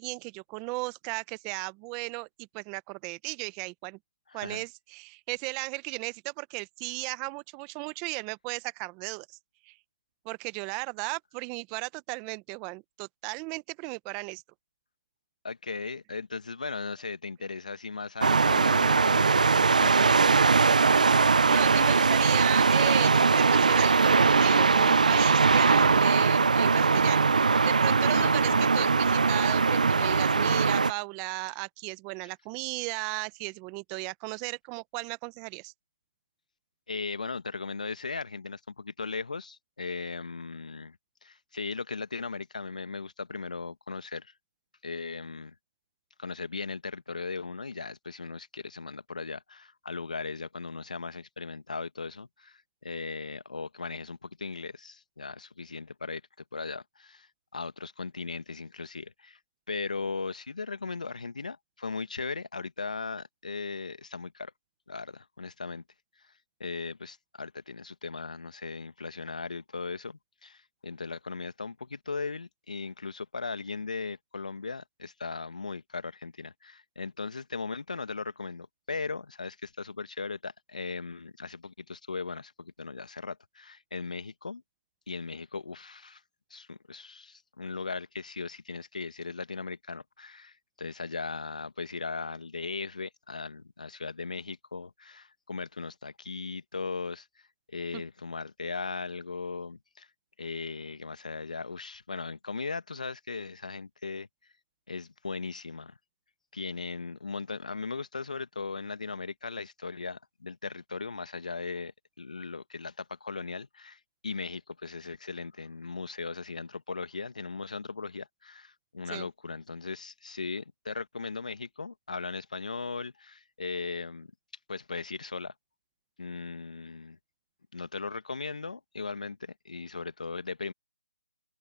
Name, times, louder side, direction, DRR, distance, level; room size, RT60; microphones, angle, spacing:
voice 1, 0.0-4.0 4.3-9.3 9.7-9.8 10.2-14.4 21.5-35.7 119.1-119.3, right 27 dB, 20° right, 0.8 m, -36 dB
voice 2, 4.3-4.6 15.4-20.2 28.1-28.9 36.9-41.0 41.2-44.3 44.8-45.5 46.2-56.2 56.5-59.4 59.7-64.5 64.9-65.8 66.6-84.6 85.1-86.2 86.5-100.1 100.4-104.3 104.9-105.9 106.5-111.9 112.2-124.3 124.7-125.5 126.2-127.2 127.7-130.7, left 4 dB, 75° left, 1.9 m, -38 dB
sound 1, 18.2-30.9, right 4 dB, 80° right, 0.4 m, -21 dB
open air
hypercardioid pair, 155°, 4 cm